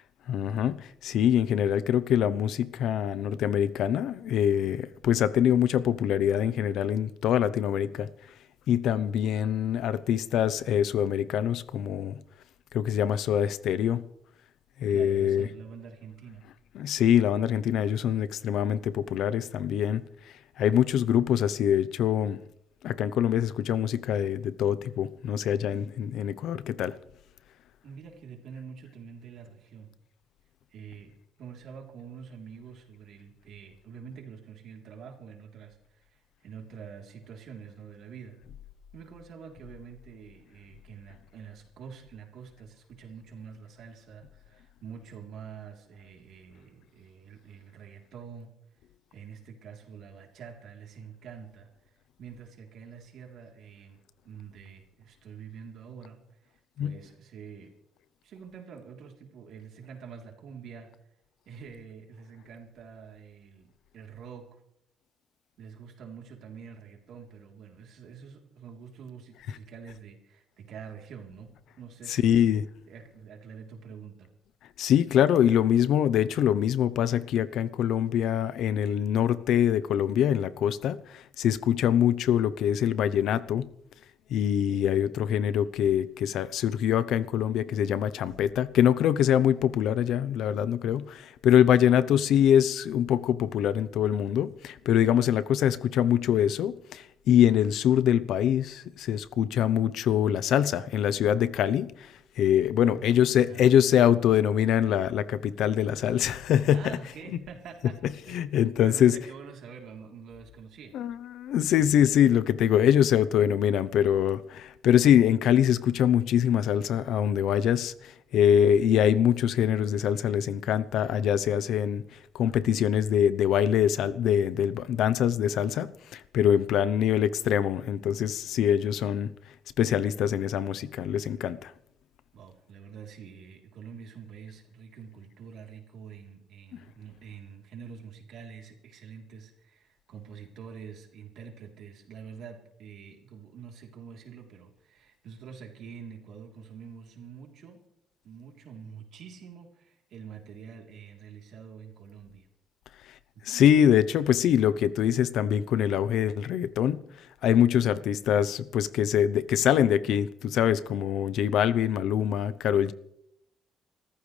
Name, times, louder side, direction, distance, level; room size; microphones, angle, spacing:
voice 1, 0.3-8.1 8.7-12.2 12.7-14.0 14.8-15.5 16.7-20.0 20.6-22.4 22.8-27.0 56.8-57.0 72.1-72.6 74.8-83.7 84.3-101.9 102.4-107.1 108.1-109.2 110.9-117.9 118.3-122.0 122.3-129.3 129.8-131.7 153.5-157.0 157.4-162.9, left 9 dB, 80° left, 0.8 m, -24 dB
voice 2, 14.9-16.4 27.8-29.9 30.7-38.4 38.9-48.5 49.1-57.8 58.2-60.9 61.5-64.5 65.6-72.6 72.9-74.3 92.3-92.5 102.8-103.1 103.5-103.7 106.7-108.0 108.3-108.4 108.8-111.0 132.3-147.8 148.2-152.5 153.3-153.4, right 6 dB, 70° right, 3.6 m, -46 dB
27.5 x 14.5 x 3.4 m
cardioid pair, 140°, 0 cm